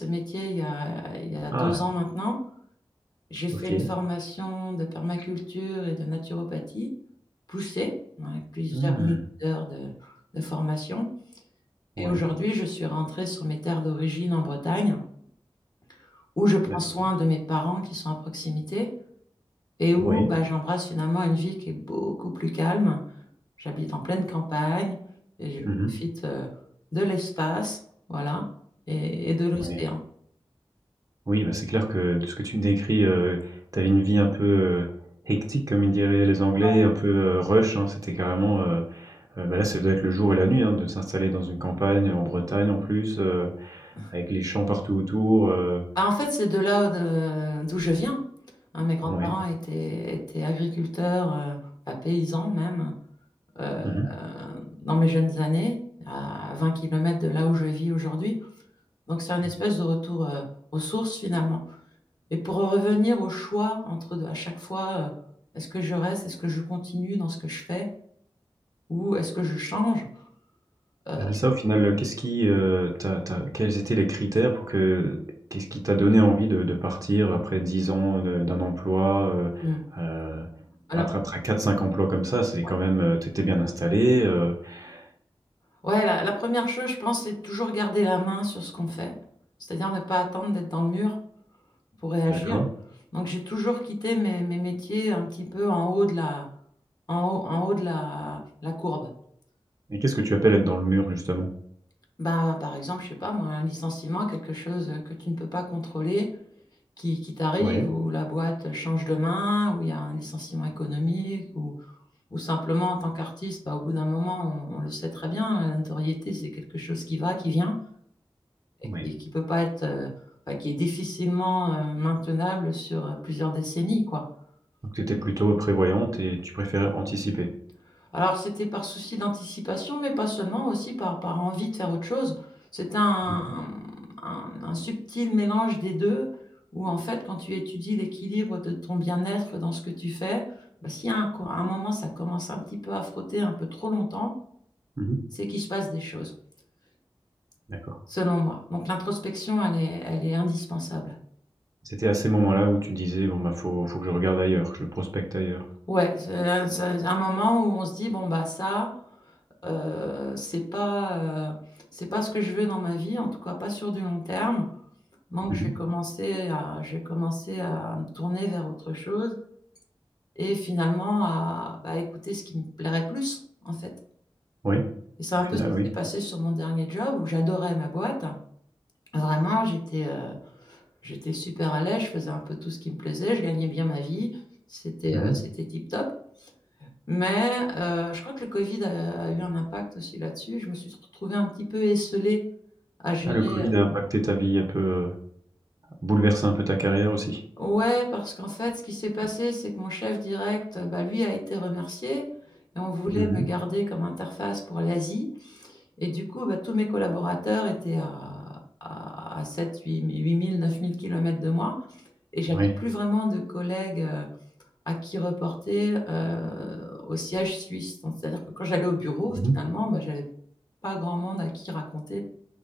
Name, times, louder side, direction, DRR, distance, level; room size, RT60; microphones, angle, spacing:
voice 1, 0.0-2.4 3.3-6.9 7.5-7.9 8.2-11.1 12.0-15.0 16.1-18.9 19.8-23.0 23.6-25.0 25.4-26.5 26.9-27.8 28.1-28.4 28.9-30.0 36.6-36.8 43.9-44.1 45.9-48.2 48.7-51.6 51.9-52.9 53.5-55.8 56.1-58.3 59.1-60.5 60.7-61.8 62.3-65.1 65.5-67.9 68.9-70.1 71.1-71.4 79.6-79.8 80.9-81.1 82.6-82.7 85.8-89.1 89.7-91.2 92.0-92.6 93.1-96.5 97.1-99.1 102.2-106.3 107.0-111.7 112.3-117.7 119.0-120.1 120.5-124.2 128.1-133.9 134.2-136.3 136.7-140.4 140.8-144.3 145.4-146.3 148.1-151.2 155.9-158.9 159.6-164.7 165.3-169.3 170.4-173.4 173.6-173.9 175.2-175.6 176.0-178.4 179.1-184.4 184.7-185.4 185.7-186.1 186.4-186.5 186.8-192.4 193.0-193.8 197.6-202.2 202.7-208.4 208.8-211.8 212.3-214.3 214.9-220.2 220.8-222.2, left 1 dB, 45° left, 0 dB, 1.3 m, -28 dB
voice 2, 8.7-9.2 12.0-12.2 16.7-16.8 20.0-20.3 25.6-25.9 29.6-29.8 31.3-34.9 35.3-45.9 49.1-49.3 53.8-54.1 71.3-75.2 75.5-79.7 79.9-80.5 80.9-85.0 92.3-92.7 99.9-101.5 107.6-107.8 118.8-119.0 124.9-127.5 145.0-145.2 147.7-148.0 151.8-155.6 165.5-165.7 174.6-174.8 175.5-175.9 185.1-185.4 193.2-195.1 196.0-197.4 203.1-203.4 212.5-212.7 219.3-219.5, right 1 dB, 40° right, 2 dB, 0.9 m, -24 dB
5.0 x 3.2 x 2.7 m, 0.65 s
wide cardioid pair, 45°, 10 cm